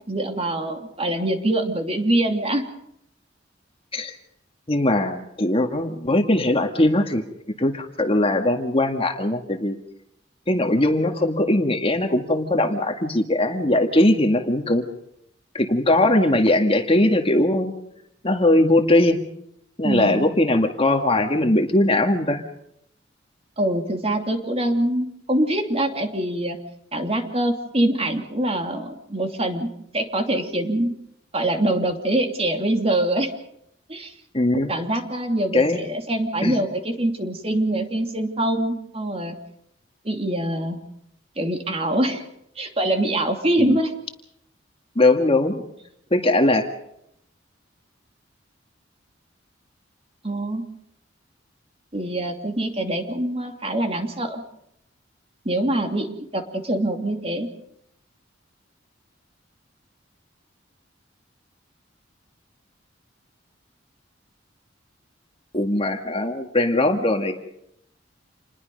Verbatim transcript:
Dựa vào, gọi là, nhiệt lượng của diễn viên đã. Nhưng mà, kiểu, với cái thể loại phim đó thì thì tôi thật sự là đang quan ngại nha, tại vì cái nội dung nó không có ý nghĩa, nó cũng không có động lại cái gì cả. Giải trí thì nó cũng cũng thì cũng có đó, nhưng mà dạng giải trí theo kiểu nó hơi vô tri, nên là Ừm. có khi nào mình coi hoài cái mình bị thiếu não không ta? Ừ, thực ra tôi cũng đang không biết nữa, tại vì ờ, cảm giác ờ, phim ảnh cũng là một phần sẽ có thể khiến, gọi là, đầu độc thế hệ trẻ bây giờ ấy. Ừm, Cảm giác ờ, nhiều người trẻ cái đã xem quá nhiều mấy cái phim trùng sinh, mấy phim xuyên không, xong rồi bị ờ, kiểu bị ảo ấy. Gọi là bị ảo phim ừm, ấy. đúng, đúng. Với cả là Ờ, thì ờ, tôi nghĩ cái đấy cũng ờ, khá là đáng sợ nếu mà bị gặp cái trường hợp như thế. vụ mà hả, brain rot đồ này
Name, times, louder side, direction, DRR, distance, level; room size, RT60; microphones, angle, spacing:
voice 1, 0.1-2.7 19.8-20.3 23.6-26.6 26.9-29.7 29.9-30.9 31.3-33.3 33.9-34.1 34.7-39.4 40.0-40.8 41.4-42.2 42.6-43.9 50.2-50.6 51.9-54.4 55.4-57.5, right 1 dB, 30° right, 4 dB, 2.8 m, -24 dB
voice 2, 4.7-7.2 7.6-9.8 10.5-14.9 15.5-17.7 18.2-19.2 19.8-22.4 34.3-34.7 35.5-35.8 36.4-36.5 43.6-43.8 45.0-45.6 46.1-46.7 65.5-67.4, left 1 dB, 30° left, 5 dB, 2.0 m, -20 dB
28.5 x 21.0 x 5.4 m, 0.76 s
head